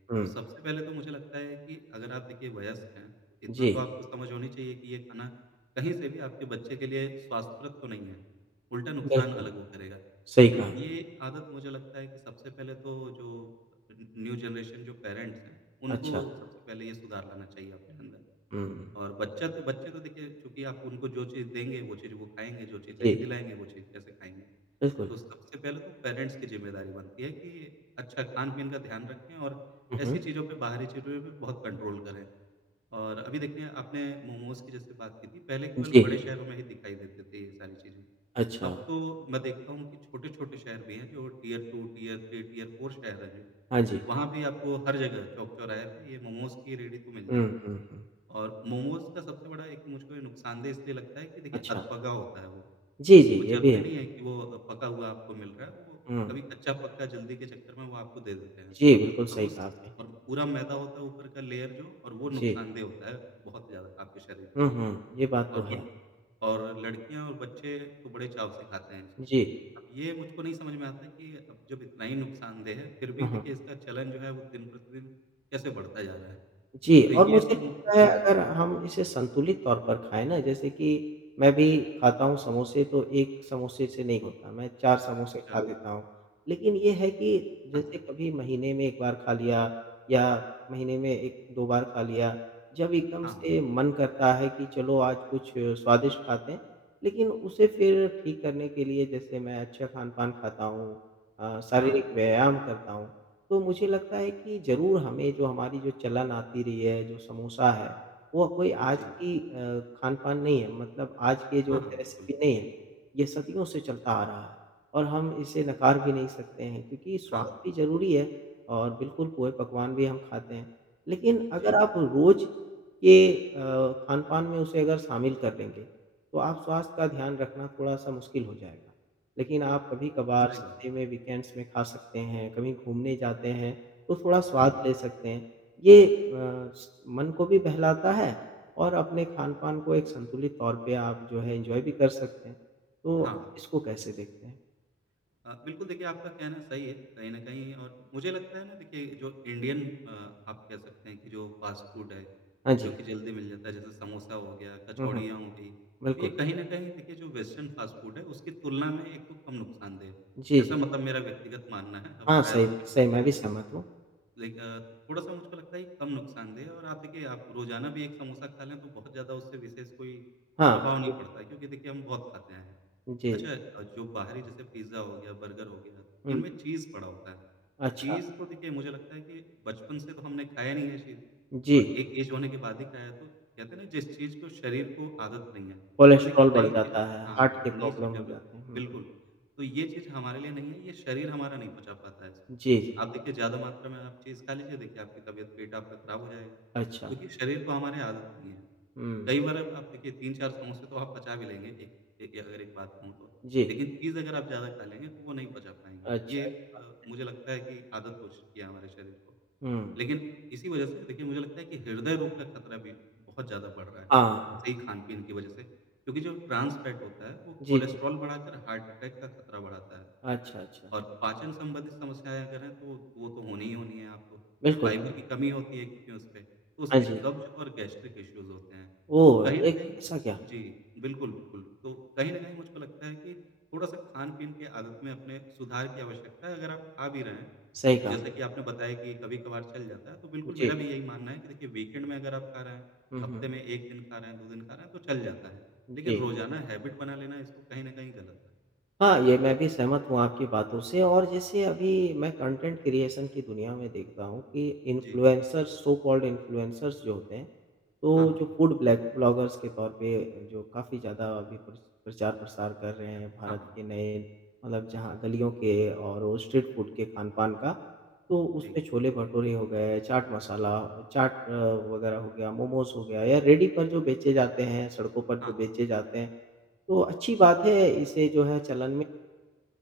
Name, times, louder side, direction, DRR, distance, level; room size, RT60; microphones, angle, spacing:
voice 1, 0.2-3.1 3.6-3.9 4.1-5.3 5.8-8.2 8.7-10.0 10.5-12.1 12.6-13.5 13.9-16.3 16.7-18.2 18.9-23.7 23.9-24.5 25.1-25.2 25.5-27.7 28.2-29.6 30.0-32.3 32.9-35.1 35.5-38.0 38.6-39.9 40.1-43.4 44.0-47.6 48.3-52.6 53.5-56.0 56.3-58.7 59.3-59.6 60.0-64.8 65.5-65.8 66.4-69.1 69.9-71.4 71.7-75.1 75.5-76.4 77.1-77.7 78.0-78.2 85.5-85.6 93.2-93.4 101.8-102.0 108.9-109.1 111.7-112.3 117.3-117.5 121.6-121.7 130.5-130.7 134.6-134.7 143.2-143.4 145.4-150.8 151.0-152.3 152.8-155.7 156.2-159.2 159.5-160.1 160.6-162.7 163.2-163.3 164.4-164.8 165.1-170.2 170.7-172.2 172.5-172.7 173.3-176.0 176.3-177.4 178.0-181.2 181.7-183.3 183.6-185.8 186.2-186.7 187.2-188.4 188.7-189.0 189.6-192.3 193.0-196.6 197.1-198.6 199.3-201.9 202.2-203.1 203.6-209.1 209.9-210.2 210.5-212.9 213.4-214.1 214.6-215.6 216.1-219.1 219.5-220.0 220.9-224.2 224.8-226.4 226.8-228.9 229.4-229.9 230.4-233.3 233.7-237.5 238.0-242.8 243.4-245.6 245.9-248.3 255.0-255.2 258.2-258.4 263.5-263.7 268.6-268.8 275.4-275.7, right 2 dB, 60° right, 5 dB, 1.5 m, -37 dB
voice 2, 9.1-9.4 10.3-10.7 16.1-16.2 18.5-18.9 23.0-23.2 24.8-25.1 30.0-30.2 35.9-36.1 38.4-38.7 43.7-44.0 47.3-48.0 53.0-53.8 56.1-56.3 58.8-59.7 62.4-62.5 64.6-65.6 69.3-69.5 73.2-73.4 76.8-77.4 77.9-81.0 81.4-83.3 83.5-86.0 86.5-89.7 90.1-90.4 90.7-91.3 91.6-92.4 92.8-96.6 97.0-101.0 101.4-103.1 103.5-107.9 108.3-112.6 113.1-114.5 114.9-118.3 118.7-120.6 121.1-122.4 123.0-125.8 126.3-128.8 129.4-130.5 130.8-133.7 134.1-135.0 135.2-135.4 135.8-138.3 138.8-142.2 142.4-142.5 143.0-143.3 143.8-144.5 152.6-152.9 155.0-155.2 156.0-156.3 160.4-160.7 162.3-162.7 163.0-163.8 170.6-170.8 173.1-173.4 176.2-176.4 177.8-178.2 181.5-181.9 186.0-188.4 188.7-188.8 192.6-193.0 196.7-197.1 199.0-199.3 203.4-203.7 206.0-206.5 209.6-210.0 214.1-214.4 217.6-217.8 220.2-220.7 224.6-224.9 226.9-227.2 229.1-229.7 230.1-230.4 237.7-238.2 240.6-240.7 243.1-243.4 246.1-246.2 249.0-257.5 258.0-261.8 262.1-264.2 264.6-267.7 268.3-276.3 276.9-279.0, right 2 dB, 30° right, 4 dB, 0.6 m, -26 dB
24.0 x 22.0 x 5.9 m, 1.3 s
head